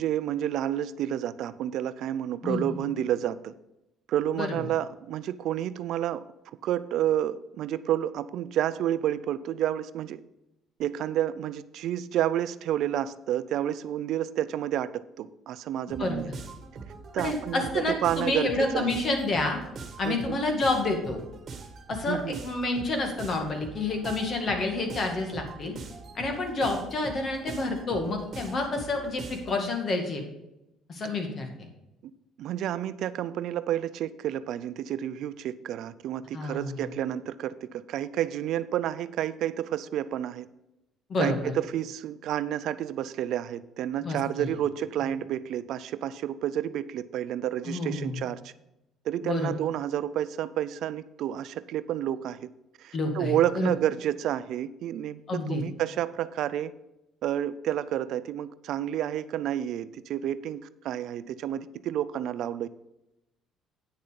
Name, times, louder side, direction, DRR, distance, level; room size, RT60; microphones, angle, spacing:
voice 1, 0.0-3.5 4.1-6.2 6.6-10.2 10.8-16.3 17.1-19.0 20.0-20.4 22.0-22.4 32.4-40.5 41.2-48.5 49.1-52.5 52.8-56.7 57.2-62.7, right 11 dB, 70° right, 15 dB, 0.4 m, -30 dB
voice 2, 2.4-2.8 4.4-4.5 16.0-16.2 17.2-19.6 20.0-21.2 21.9-25.7 26.2-30.2 30.9-31.5 36.3-36.8 41.1-41.5 44.0-44.5 47.7-48.2 49.2-49.5 52.9-53.7 55.3-55.6, left 2 dB, 45° left, 3 dB, 2.1 m, -29 dB
sound 1, 15.9-29.6, right 4 dB, 45° right, 1.6 m, -43 dB
9.0 x 6.7 x 5.2 m, 0.90 s
cardioid pair, 105°, 0 cm